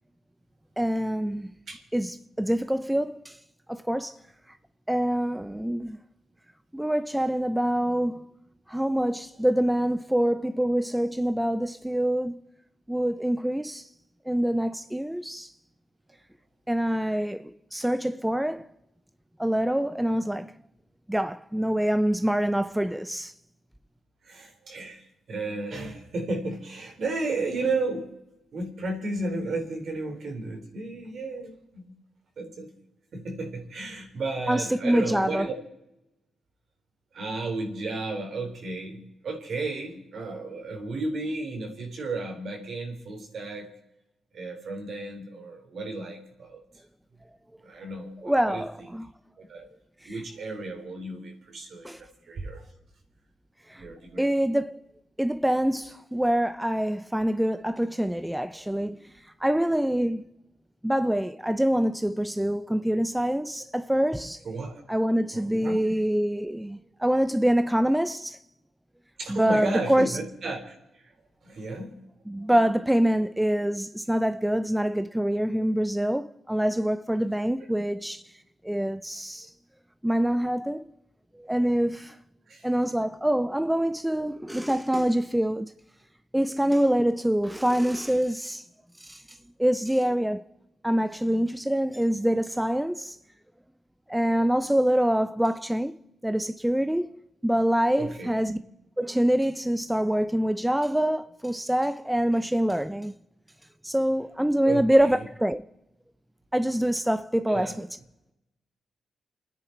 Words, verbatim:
um, is a difficult field, of course. And we were chatting about how much the demand for people researching about this field would increase in the next years. And I searched for it a little, and I was like, God, no way I'm smart enough for this. Uh, hey, you know, with practice, and I think anyone can do it. Eh, Yeah, that's it. I'm But I sticking don't with know. What Java. else? Ah, with Java. Okay, okay. Uh, will you be in the future a backend, full stack, uh, front end, or what do you like about? I don't know. What What do you think? Well, With that? Which area will you be pursuing after your your degree? it, de- it depends where I find a good opportunity, actually. I really, by the way, I didn't want to pursue computer science at first. What? I wanted to What? be, I wanted to be an economist, Oh my but the gosh, course, that's not. Yeah. but the payment is it's not that good. It's not a good career here in Brazil unless you work for the bank, which it's might not happen. And if and I was like, oh, I'm going to the technology field. It's kind of related to finances. Is the area I'm actually interested in is data science and also a little of blockchain, that is security. But life Okay. has given me the opportunity to start working with Java, full stack, and machine learning. So I'm doing a bit of Okay. everything. I just do stuff people ask Yeah. me to.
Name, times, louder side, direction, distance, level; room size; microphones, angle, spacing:
voice 1, 0.8-1.5 1.9-3.4 3.7-4.2 4.9-6.0 6.7-8.3 8.7-12.4 12.9-13.9 14.3-15.5 16.7-18.6 19.4-20.5 21.1-23.3 34.5-35.5 48.2-49.1 50.0-50.2 51.8-52.0 53.7-53.8 54.2-54.8 55.2-59.0 59.4-60.2 60.8-64.4 64.9-68.4 69.3-70.2 72.3-78.2 78.6-79.5 80.0-80.8 81.4-82.2 82.6-85.7 86.3-88.6 89.0-89.2 89.6-90.4 90.8-93.2 94.1-95.9 96.2-97.1 97.4-98.6 99.0-103.2 103.8-105.6 106.5-107.9, right 1 dB, 5° right, 0.6 m, -25 dB
voice 2, 24.2-28.1 28.5-31.9 32.4-32.7 33.1-35.5 37.1-43.7 44.3-46.6 47.6-48.7 49.5-49.7 50.0-52.6 53.8-54.3 64.4-65.8 69.2-70.8 71.4-72.0 82.5-82.7 98.0-98.4 104.7-105.3 107.5-107.8, right 3 dB, 65° right, 3.9 m, -33 dB
29.5 x 10.0 x 4.7 m
cardioid pair, 80°, 0 cm